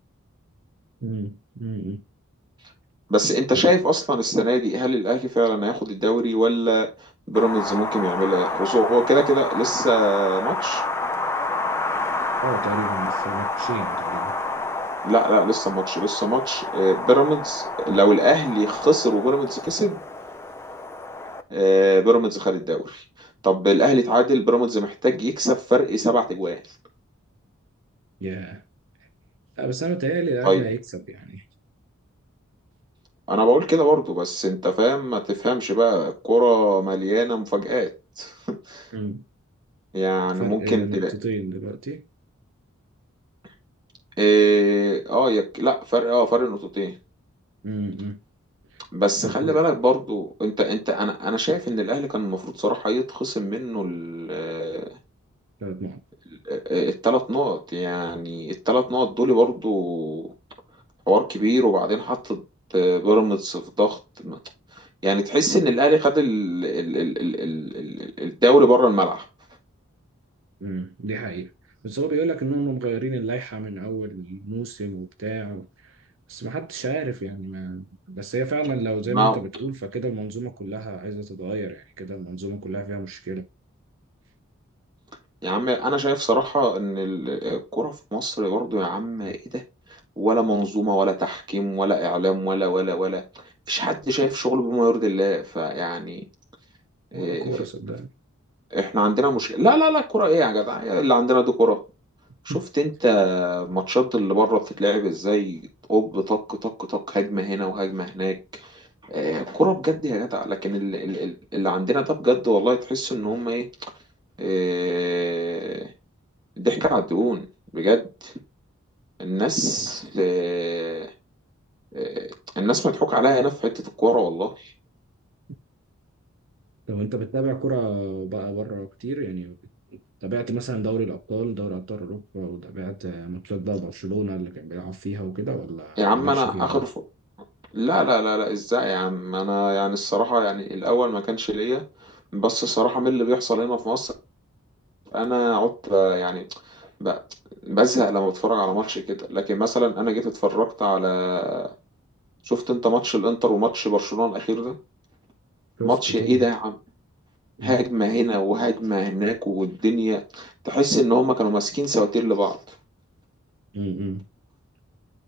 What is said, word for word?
مم. مم. بس انت شايف اصلا السنه دي هل الاهلي فعلا هياخد الدوري ولا بيراميدز ممكن يعملها؟ خصوصا هو كده كده لسه ماتش. اه تقريبا لسه ماتشين تقريبا. لا لا، لسه ماتش لسه ماتش آه، بيراميدز لو الاهلي خسر وبيراميدز كسب، آه، بيراميدز خد الدوري. طب الاهلي اتعادل، بيراميدز محتاج يكسب فرق سبع تجوان. يا لا بس انا متهيألي الاهلي طيب هيكسب يعني. انا بقول كده برضو، بس انت فاهم ما تفهمش بقى، الكرة مليانة مفاجآت. مم. يعني فرق ممكن تلاقي نقطتين دلوقتي. اه آه، يك... لا فرق اه فرق نقطتين. مم. بس طب خلي بالك برضو، انت انت انا انا شايف ان الاهلي كان المفروض صراحة يتخصم منه ثلاث نقط. الثلاث نقط. يعني الثلاث نقط دول برضو حوار كبير، وبعدين حطت بيراميدز في ضغط. يعني تحس ان الاهلي خد ال- ال- ال- ال- ال- ال- الدوري بره الملعب. مم. دي حقيقة. بس هو بيقول لك انهم مغيرين اللائحة من اول الموسم وبتاع، بس ما حدش عارف يعني ما. بس هي فعلا لو زي ما انت ما بتقول فكده المنظومة كلها عايزة تتغير، يعني كده المنظومة كلها فيها مشكلة. يا عم انا شايف صراحة ان ال- الكرة في مصر برضو يا عم ايه ده، ولا منظومة ولا تحكيم ولا اعلام ولا ولا ولا مفيش حد شايف شغله بما يرضي الله. فيعني ولا إيه، كورة ف- صدقني. احنا عندنا مشكلة. لا لا لا، كرة ايه يا جدع اللي عندنا دي كرة؟ شفت انت الماتشات اللي بره بتتلعب ازاي؟ اوب طق طق طق، هجمة هنا وهجمة هناك. آه، كرة بجد يا جدع. لكن ال- ال- ال- اللي عندنا ده بجد والله تحس ان هم ايه، آه، ضحك على الدهون بجد. الناس آه، آه، الناس مضحوك عليها هنا في حتة الكورة والله. طب انت بتتابع كرة بقى بره كتير يعني؟ تابعت مثلا دوري الأبطال، دوري أبطال أوروبا، وتابعت ماتشات بقى برشلونة اللي كان بيلعب فيها وكده، يا ولا عم مالكش انا فيها اخر ف... خالص؟ لا لا لا لا، ازاي يا عم؟ انا يعني الصراحة يعني الاول ما كانش ليا، بس الصراحة من اللي بيحصل هنا في مصر انا عدت ب- يعني ب- بزهق لما بتفرج على ماتش كده. لكن مثلا انا جيت اتفرجت على، شفت انت ماتش الانتر وماتش برشلونة الاخير ده؟ شفته ماتش ايه ده طبعا. يا عم؟ مم. هجمة هنا وهجمة هناك والدنيا، تحس ان هما كانوا ماسكين سواتير لبعض. مم.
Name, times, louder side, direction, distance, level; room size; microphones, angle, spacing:
voice 1, 1.0-2.0 3.5-3.7 12.4-14.3 28.2-28.6 29.6-31.4 38.9-39.2 40.3-42.0 47.6-48.2 48.7-48.8 49.2-49.6 55.6-56.0 70.6-71.5 71.8-76.0 76.3-83.5 97.1-98.1 102.5-102.6 126.9-129.6 129.9-136.8 155.8-156.5 157.6-157.8 163.7-164.2, right 3 dB, 65° right, 0.6 m, -29 dB
voice 2, 3.1-6.9 7.3-10.8 15.0-20.0 21.5-23.0 23.4-26.6 30.4-30.7 33.3-37.9 38.2-38.8 39.9-41.1 44.2-46.9 48.9-54.8 56.4-60.3 61.1-62.4 62.7-64.4 65.0-69.2 79.1-79.4 85.4-89.6 90.2-93.2 93.7-96.2 97.1-97.5 98.7-101.8 102.4-105.6 105.9-108.3 109.1-113.7 114.4-115.9 116.6-117.5 117.7-118.3 119.2-121.1 121.9-122.3 122.5-124.5 136.0-136.9 137.7-141.8 142.3-144.1 145.1-146.4 146.8-147.2 147.7-151.7 152.5-154.8 155.8-156.7 157.6-162.6, right 1 dB, 20° right, 1.6 m, -22 dB
Wind, 7.3-21.4, left 3 dB, 10° left, 0.6 m, -28 dB
9.8 x 3.6 x 3.4 m
head